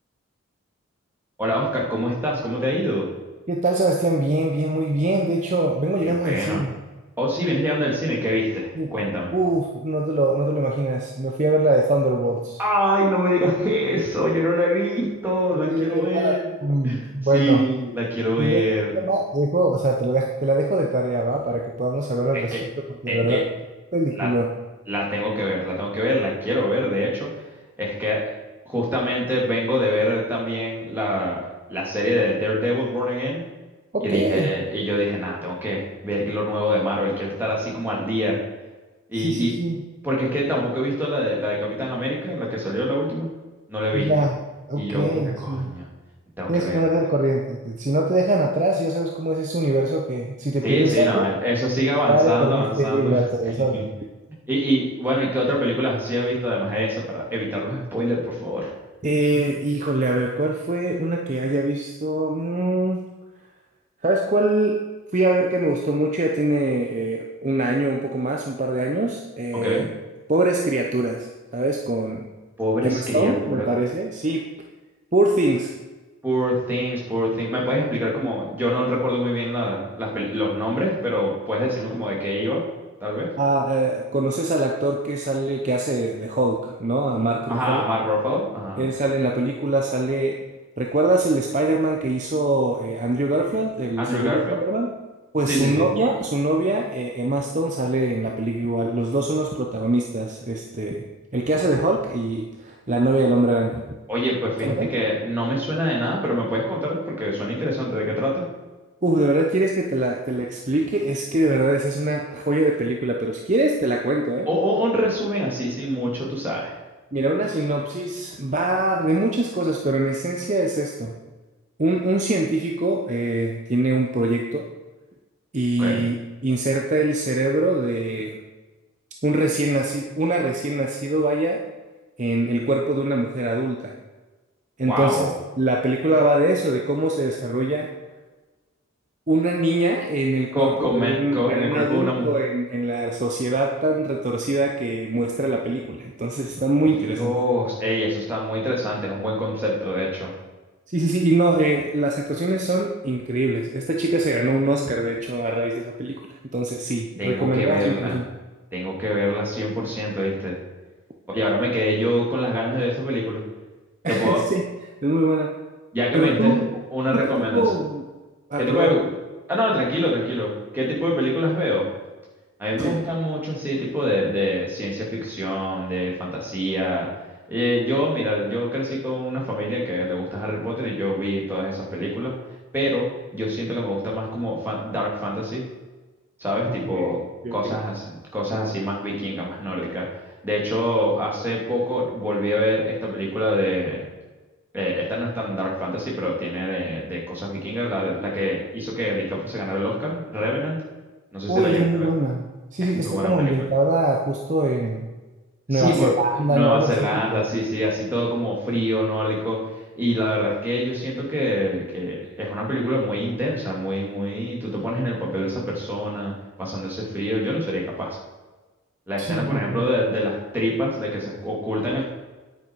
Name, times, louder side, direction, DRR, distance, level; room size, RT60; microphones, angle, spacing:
voice 1, 1.4-3.1 6.0-6.6 7.2-9.3 12.6-16.4 16.8-18.9 22.3-22.6 23.1-23.4 24.2-24.3 24.9-27.3 27.8-28.3 28.6-33.4 34.0-38.4 39.1-39.5 40.0-43.3 43.7-44.1 44.8-45.9 46.4-46.8 50.6-53.2 53.6-53.8 54.3-58.7 69.5-69.8 72.6-73.7 76.2-82.6 83.0-83.3 87.5-88.8 94.0-94.6 95.5-95.8 104.1-108.4 114.5-116.7 125.8-126.0 134.8-135.3 140.5-142.3 146.9-150.3 157.2-158.2 158.7-160.6 161.3-163.4 164.1-164.4 165.9-166.6 166.9-167.6 168.6-169.1 169.5-171.9 172.6-177.1 177.5-182.3 182.7-183.1 183.3-185.6 186.4-187.2 187.5-194.1 194.7-200.8 201.3-202.1 202.8-203.7 205.7-206.1 206.5-216.3 216.6-218.2 219.1-222.0, equal, 10° right, -4 dB, 2.7 m, -25 dB
voice 2, 3.5-6.7 8.8-8.9 9.3-12.6 15.6-16.3 16.6-17.6 18.4-18.6 18.9-22.5 23.0-23.4 23.9-24.5 33.9-34.5 39.1-39.8 43.9-44.3 44.7-45.7 46.5-51.2 52.0-53.8 59.0-63.0 64.0-64.8 65.1-69.9 70.3-72.3 72.8-74.5 75.1-75.7 83.4-87.8 88.8-90.4 90.8-94.9 95.3-101.0 101.3-103.8 104.6-104.9 109.0-114.5 117.1-121.1 121.8-124.7 125.5-126.2 126.4-128.4 129.2-131.6 132.2-134.0 134.8-135.3 135.6-137.9 139.3-147.3 150.9-158.3 164.0-164.6 165.0-165.5 166.1-166.7 167.1-168.0 168.5-168.9 172.8-173.0 186.9-187.0 187.4-187.8 201.5-205.1 205.7-206.9 207.3-207.5 219.2-219.9, right 2 dB, 35° right, 2 dB, 0.8 m, -23 dB
9.9 x 9.3 x 4.7 m, 1.2 s
head